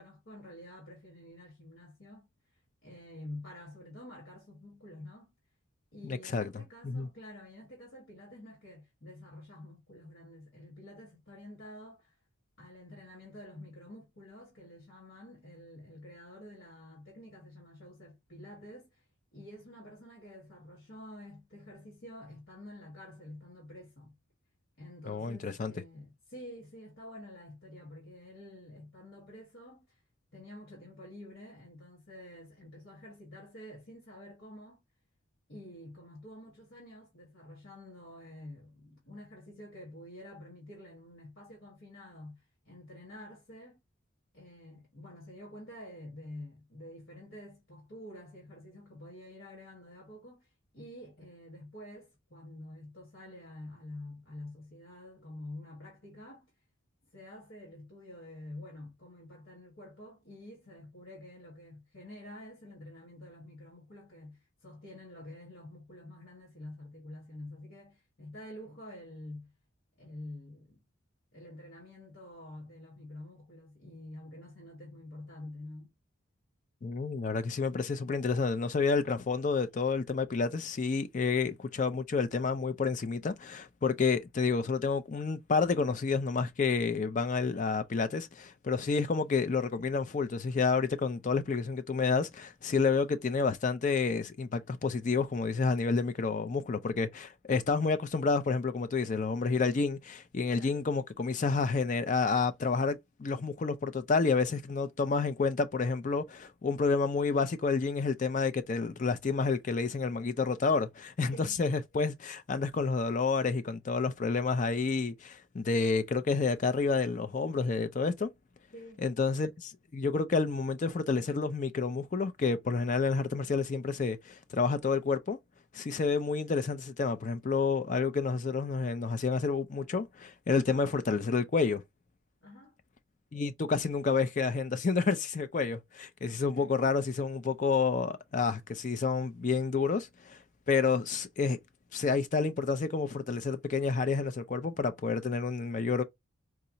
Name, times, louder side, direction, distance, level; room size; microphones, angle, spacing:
voice 1, 0.0-2.3 2.8-5.3 5.9-12.1 12.6-19.0 19.3-24.2 24.8-30.0 30.3-34.8 35.5-43.8 44.3-56.5 57.1-69.5 70.0-70.8 71.3-75.9 100.5-100.9 111.3-111.6 118.7-119.1 132.4-132.7 136.5-136.7, left 1 dB, 65° left, 1.6 m, -48 dB
voice 2, 6.0-7.1 25.1-25.7 76.8-118.3 119.0-125.4 125.7-131.8 133.3-140.4 140.7-141.6 141.9-146.0, left 4 dB, 35° left, 0.4 m, -29 dB
4.7 x 2.0 x 2.6 m
head